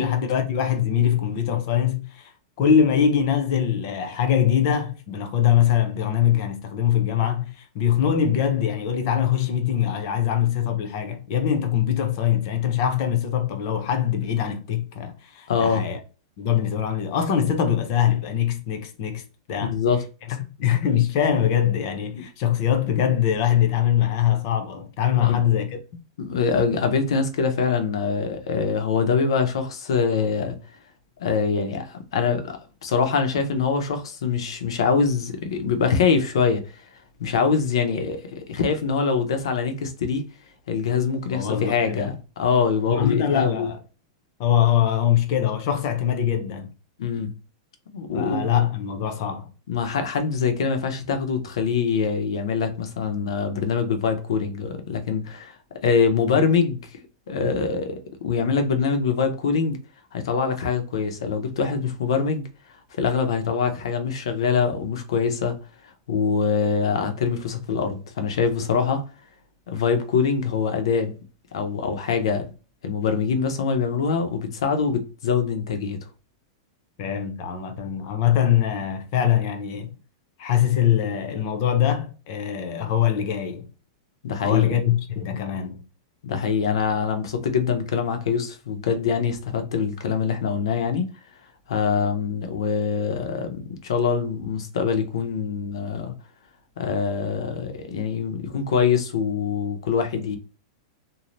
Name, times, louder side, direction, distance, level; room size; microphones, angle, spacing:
voice 1, 0.0-2.3 2.6-16.0 16.4-19.2 19.5-19.7 20.3-25.8 41.3-42.1 42.9-43.8 44.4-46.7 48.1-49.5 77.0-79.9 80.4-83.7 84.4-85.8, left 9 dB, 45° left, 0.6 m, -22 dB
voice 2, 15.5-15.8 19.6-20.0 22.1-22.2 25.1-25.4 26.2-30.6 31.2-36.6 37.2-40.2 40.7-43.7 47.0-47.3 47.9-48.4 49.7-55.5 55.8-59.8 60.1-62.4 63.0-65.6 66.1-69.0 69.7-71.2 71.5-72.4 72.8-76.0 84.2-84.8 86.2-91.0 91.7-96.1 96.8-100.4, left 5 dB, 80° left, 0.7 m, -24 dB
2.6 x 2.0 x 3.1 m
supercardioid pair, 160°, 3 cm